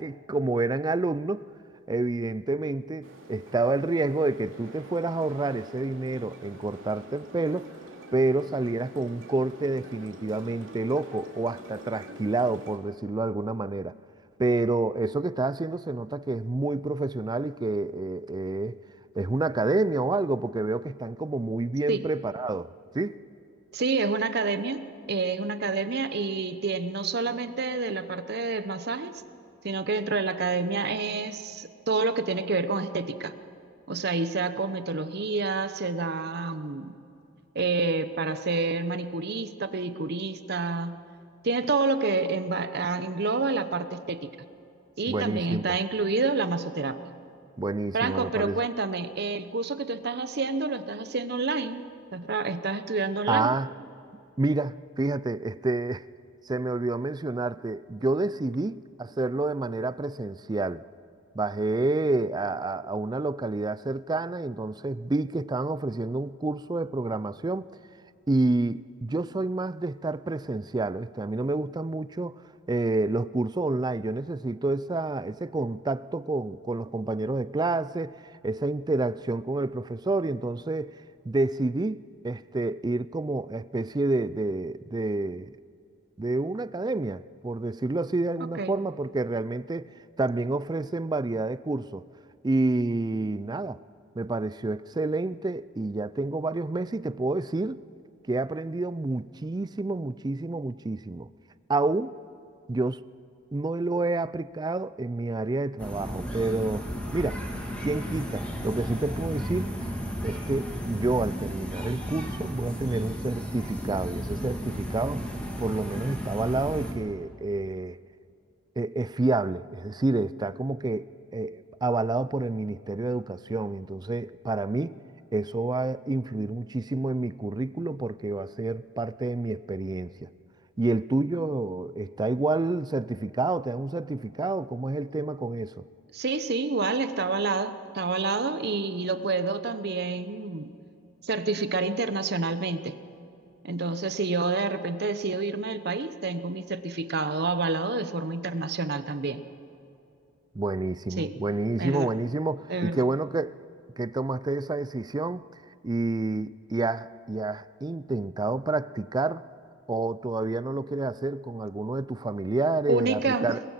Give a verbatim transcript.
eh, como eran alumnos, evidentemente estaba el riesgo de que tú te fueras a ahorrar ese dinero en cortarte el pelo, pero salieras con un corte definitivamente loco o hasta trasquilado, por decirlo de alguna manera. Pero eso que estás haciendo se nota que es muy profesional y que eh, eh, es una academia o algo, porque veo que están como muy bien sí. preparados, ¿sí? Sí, es una academia, es una academia y tiene no solamente de la parte de masajes, sino que dentro de la academia es todo lo que tiene que ver con estética. O sea, ahí se da cosmetología, se da eh, para ser manicurista, pedicurista, tiene todo lo que engloba la parte estética. Y Buenísimo. También está incluido la masoterapia. Buenísimo. Franco, pero cuéntame, ¿el curso que tú estás haciendo, lo estás haciendo online? ¿Estás, estás estudiando online? Ah, mira, fíjate, este, se me olvidó mencionarte, yo decidí hacerlo de manera presencial. Bajé a, a una localidad cercana y entonces vi que estaban ofreciendo un curso de programación y yo soy más de estar presencial, ¿viste? A mí no me gustan mucho eh, los cursos online, yo necesito esa, ese contacto con, con los compañeros de clase, esa interacción con el profesor y entonces decidí este, ir como especie de, de, de, de una academia, por decirlo así de alguna okay. forma, porque realmente también ofrecen variedad de cursos y nada, me pareció excelente y ya tengo varios meses y te puedo decir que he aprendido muchísimo, muchísimo, muchísimo. Aún yo no lo he aplicado en mi área de trabajo, pero mira, ¿quién quita? Lo que sí te puedo decir es que yo al terminar el curso voy a tener un certificado y ese certificado por lo menos está avalado de que eh, es fiable, es decir, está como que eh, avalado por el Ministerio de Educación. Entonces, para mí, eso va a influir muchísimo en mi currículo porque va a ser parte de mi experiencia. ¿Y el tuyo está igual certificado? ¿Te dan un certificado? ¿Cómo es el tema con eso? Sí, sí, igual, está avalado, está avalado y lo puedo también certificar internacionalmente. Entonces, si yo de repente decido irme del país, tengo mi certificado avalado de forma internacional también. Buenísimo, sí, buenísimo, verdad, buenísimo. Y qué bueno que, que tomaste esa decisión y, y, has, y has intentado practicar o todavía no lo quieres hacer con alguno de tus familiares. Única,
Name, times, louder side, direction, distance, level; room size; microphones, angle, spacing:
voice 1, 0.0-1.4 1.9-7.7 8.1-13.9 14.4-18.8 19.2-23.2 45.1-45.8 47.6-48.6 53.3-53.7 54.4-56.1 56.5-60.8 61.4-67.7 68.3-72.4 72.7-80.9 81.3-85.6 86.2-92.0 92.4-93.8 94.2-97.8 98.3-101.3 101.7-102.1 102.7-103.0 103.5-106.9 107.1-107.4 107.8-109.7 110.2-115.3 115.6-118.0 118.8-121.0 121.3-125.0 125.3-130.3 130.8-135.8 150.6-153.6 154.0-155.4 155.8-159.4 159.9-163.6, right 2 dB, 20° right, 0.4 m, -29 dB
sound 1, 3.0-12.8, right 1 dB, 85° right, 2.8 m, -46 dB
voice 2, 23.7-24.8 25.1-29.2 29.6-33.3 33.9-36.9 37.5-40.9 41.4-44.3 45.0-47.0 47.9-51.8 52.1-53.5 88.5-88.7 136.1-140.7 141.2-143.0 143.6-149.4 151.2-151.3 151.8-152.1 152.7-153.0 162.9-163.5, right 3 dB, 55° right, 0.9 m, -28 dB
sound 2, 105.8-116.9, equal, 5° left, 2.7 m, -34 dB
22.5 x 21.0 x 5.8 m
head